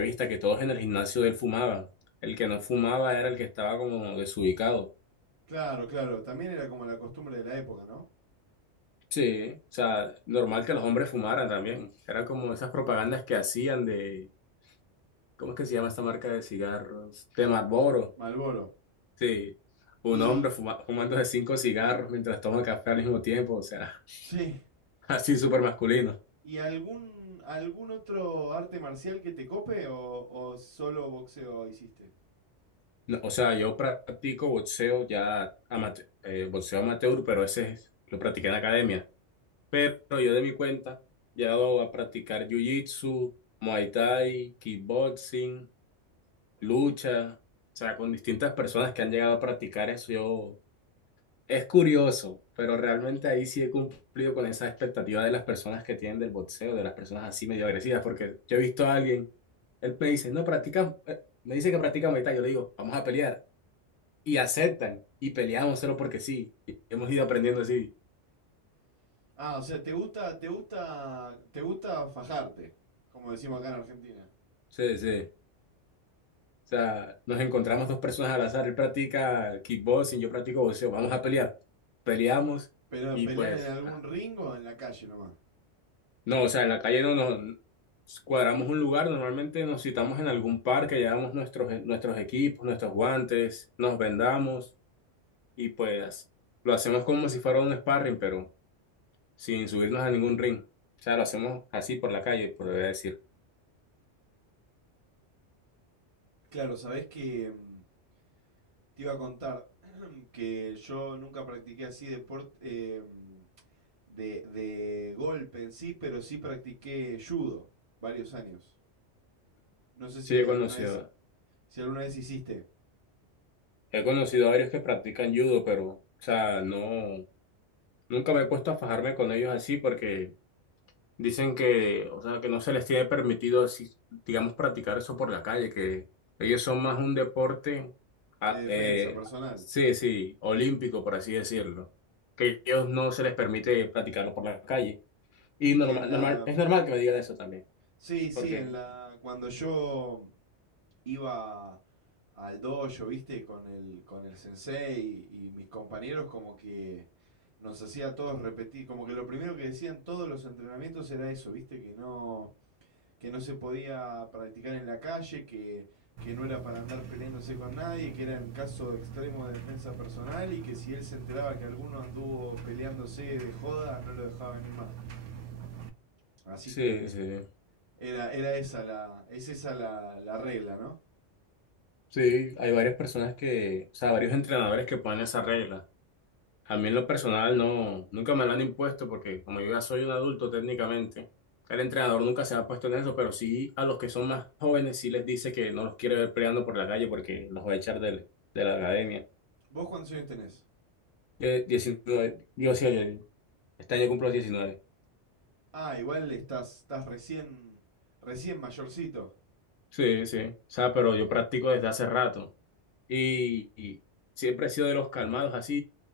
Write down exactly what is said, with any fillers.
vista que todos en el gimnasio de él fumaban. El que no fumaba era el que estaba como desubicado. Claro, claro, también era como la costumbre de la época, ¿no? Sí, o sea, normal que los hombres fumaran también. Era como esas propagandas que hacían de, ¿cómo es que se llama esta marca de cigarros? De Marlboro. Malboro. Sí, un hombre Y fuma- fumándose cinco cigarros mientras toma café al mismo tiempo, o sea, sí. así súper masculino. ¿Y algún, algún otro arte marcial que te cope o, o solo boxeo hiciste? No, o sea, yo practico boxeo ya, amate- eh, boxeo amateur, pero ese es- lo practiqué en academia. Pero yo de mi cuenta ya he dado a practicar jiu-jitsu, muay thai, kickboxing, lucha, o sea, con distintas personas que han llegado a practicar eso. Yo, es curioso, pero realmente ahí sí he cumplido con esa expectativa de las personas que tienen del boxeo, de las personas así medio agresivas, porque yo he visto a alguien, él me dice, no, practica, eh, me dice que practica muay thai, yo le digo, vamos a pelear, y aceptan, y peleamos solo porque sí, y hemos ido aprendiendo así. Ah, o sea, te gusta, te gusta, te gusta fajarte, como decimos acá en Argentina. Sí, sí. O sea, nos encontramos dos personas al azar. Él practica kickboxing, yo practico boxeo. Vamos a pelear. Peleamos Pero y pelear en pues, algún ah, ring o en la calle nomás. no, o sea, en la calle no nos cuadramos un lugar. Normalmente nos citamos en algún parque, llevamos nuestros, nuestros equipos, nuestros guantes, nos vendamos y pues lo hacemos como si fuera un sparring, pero sin subirnos a ningún ring. O sea, lo hacemos así por la calle, por decir. Claro, sabés que mm, te iba a contar que yo nunca practiqué así deporte de, de golpe en sí, pero sí practiqué judo varios años. No sé Sí, he si alguna vez, conocido. si alguna vez hiciste. He conocido a varios que practican judo, pero, o sea, no, nunca me he puesto a fajarme con ellos así porque dicen que, o sea, que no se les tiene permitido así, digamos, practicar eso por la calle, que ellos son más un deporte, De ah, defensa eh, personal. sí, sí, olímpico, por así decirlo, que ellos no se les permite practicarlo por la calle. Y Y en normal, normal, la... es normal que me digan eso también, Sí, sí, en porque, la... Cuando yo iba al dojo, viste, con el, con el sensei y, y mis compañeros como que nos hacía a todos repetir, como que lo primero que decían todos los entrenamientos era eso, viste, que no, que no se podía practicar en la calle, que, que no era para andar peleándose con nadie, que era en caso extremo de defensa personal y que si él se enteraba que alguno anduvo peleándose de joda, no lo dejaba venir más. Así sí, que sí, era, era esa la, es esa la, la regla, ¿no? sí, hay varias personas que, o sea, varios entrenadores que ponen esa regla. A mí en lo personal no, nunca me lo han impuesto porque como yo ya soy un adulto técnicamente, el entrenador nunca se ha puesto en eso, pero sí a los que son más jóvenes sí les dice que no los quiere ver peleando por la calle porque los va a echar del- de la academia. ¿Vos cuántos años tenés? Eh, diecinueve, digo sí, oye, este año cumplo diecinueve. Ah, igual estás, estás recién, recién mayorcito. Sí, sí, o sea, pero yo practico desde hace rato y, y siempre he sido de los calmados así,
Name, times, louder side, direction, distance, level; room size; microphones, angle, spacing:
voice 1, 0.0-1.9 2.2-4.9 9.1-14.3 15.4-18.1 19.2-19.5 20.0-24.3 25.1-26.1 33.1-34.0 34.2-35.9 36.2-37.8 38.1-39.0 39.7-41.0 41.4-43.3 43.6-45.6 46.6-47.3 47.8-50.5 51.5-53.9 54.2-59.2 59.8-61.2 61.4-63.4 64.3-66.5 66.9-67.9 74.8-75.3 76.7-81.5 82.1-82.7 83.1-83.6 86.3-87.5 88.1-94.7 95.6-96.2 96.6-98.5 99.4-100.6 101.1-103.1 120.3-121.0 123.9-126.0 126.2-127.2 128.1-130.3 131.2-133.9 134.3-136.0 136.4-137.9 138.4-139.1 139.7-141.8 142.4-144.9 145.6-147.6 148.5-148.6 176.8-177.4 182.1-185.8 186.7-191.2 191.7-198.2 198.5-199.2 201.4-203.2 203.9-204.7 209.9-212.5 213.1-214.0 214.4-215.8, left 5 dB, 90° left, 1.0 m, -28 dB
voice 2, 5.5-8.0 18.2-18.7 20.1-20.5 24.2-24.6 26.4-32.1 69.4-72.7 73.1-74.3 82.9-85.3 106.5-107.8 109.0-113.4 114.1-117.7 118.0-118.6 120.0-121.0 121.7-122.6 138.5-139.6 145.8-146.5 148.0-150.3 151.1-151.8 152.4-157.0 157.6-162.5 163.2-165.8 166.2-174.9 176.5-177.1 178.0-181.0 199.7-200.6 205.7-207.8 208.2-209.3, right 3 dB, 30° right, 0.9 m, -37 dB
sound 1, 166.2-175.9, right 9 dB, 80° right, 0.9 m, -42 dB
3.0 x 2.0 x 3.8 m
omnidirectional pair, 1.2 m